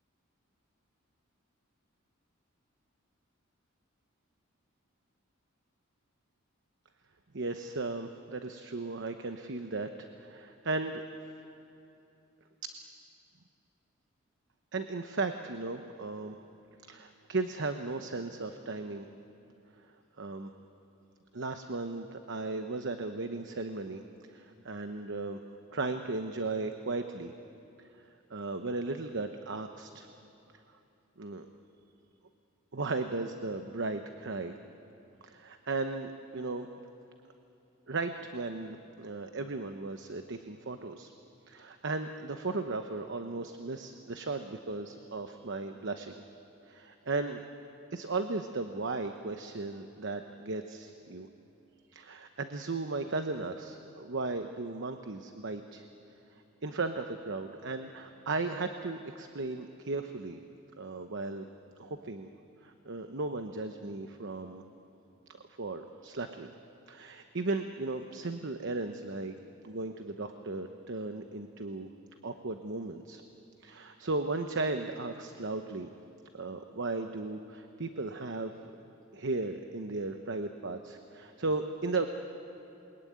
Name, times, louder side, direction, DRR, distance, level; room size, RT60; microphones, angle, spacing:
voice 1, 7.3-11.0 12.6-12.7 14.7-16.4 16.9-19.1 20.2-20.5 21.3-24.0 24.3-25.4 25.7-27.3 28.3-30.1 31.2-31.5 32.7-34.5 35.2-36.7 37.9-41.1 41.5-46.2 46.7-47.4 47.9-51.3 51.9-55.8 56.6-60.4 60.8-61.4 61.8-62.3 62.6-64.6 65.3-66.5 66.9-69.4 69.6-71.9 72.2-73.2 73.6-75.9 76.3-78.6 79.1-82.1, right 3 dB, 60° right, 7 dB, 1.0 m, -36 dB
28.0 x 22.0 x 9.4 m, 2.8 s
head